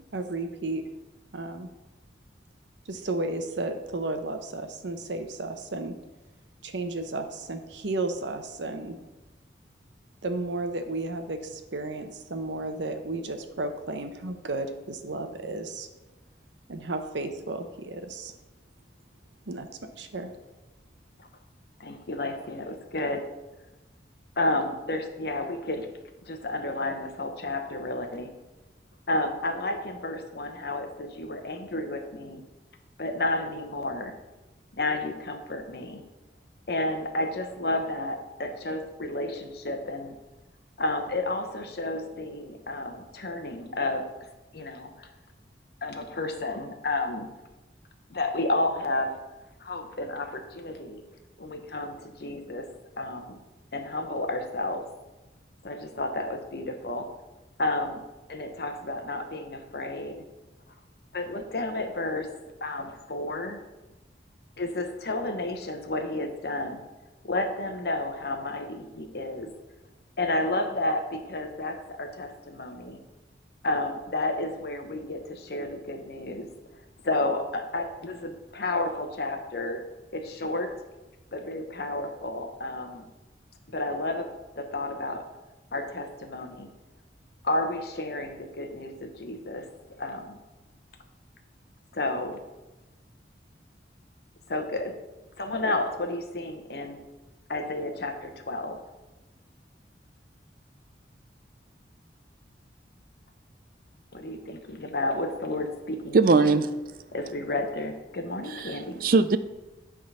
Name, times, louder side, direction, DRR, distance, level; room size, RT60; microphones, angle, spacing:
voice 1, 0.1-0.8 1.3-1.7 2.9-5.9 6.6-9.0 10.2-15.9 16.7-18.3 19.5-19.7 20.0-20.3, right 2 dB, 85° right, 7 dB, 0.8 m, -33 dB
voice 2, 21.8-23.3 24.4-25.9 26.2-28.3 29.1-32.4 33.0-34.1 34.8-36.0 36.7-40.2 40.8-44.1 44.5-45.1 45.8-47.3 48.1-49.2 49.6-51.0 51.4-52.7 53.0-53.4 53.7-54.9 55.6-57.1 57.6-58.0 58.3-60.2 61.1-62.3 62.6-63.6 64.6-66.8 67.2-69.5 70.2-73.0 73.6-76.5 77.0-79.8 80.1-80.7 81.3-83.1 83.7-84.3 84.6-85.2 85.7-86.7 87.4-89.7 90.0-90.4 91.9-92.4 94.5-94.9 95.4-97.0 97.5-98.8 104.1-106.6 107.1-109.0, left 2 dB, 60° left, 6 dB, 0.9 m, -31 dB
voice 3, 106.1-106.7 108.5-109.4, right 4 dB, 50° right, 12 dB, 0.4 m, -21 dB
10.5 x 3.7 x 5.5 m, 1.1 s
head